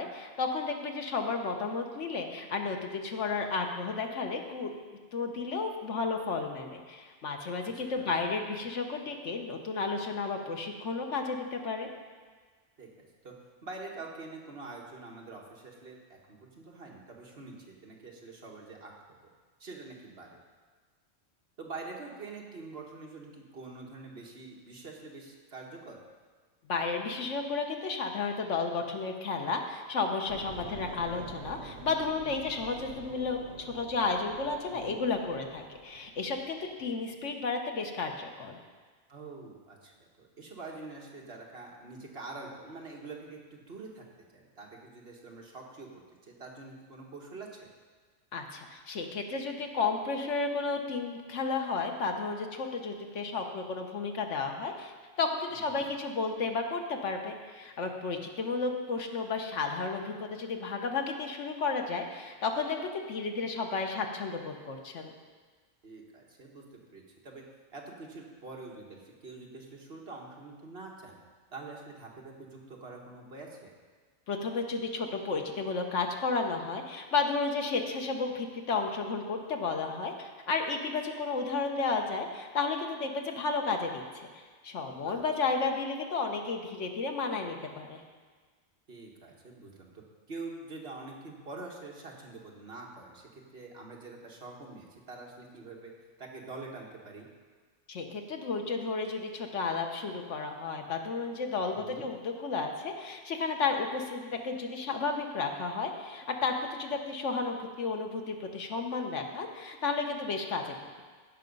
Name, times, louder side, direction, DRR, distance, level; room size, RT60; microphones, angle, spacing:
voice 1, 0.0-4.7 5.1-11.9 26.7-38.6 48.3-65.1 74.3-84.3 84.6-88.0 97.9-110.7, left 4 dB, 80° left, 4 dB, 1.4 m, -32 dB
voice 2, 7.7-8.2 12.8-13.3 13.6-18.9 19.6-20.4 21.6-26.0 34.7-35.0 39.1-44.0 44.3-47.6 55.5-55.9 65.8-66.6 66.9-67.4 67.7-71.2 71.5-73.7 85.1-85.2 88.9-95.9 96.2-97.3 101.7-102.1, right 3 dB, 55° right, -1 dB, 1.7 m, -45 dB
sound 1, 30.3-36.6, right 5 dB, 85° right, 1.2 m, -47 dB
15.0 x 5.9 x 5.3 m, 1.5 s
omnidirectional pair, 1.2 m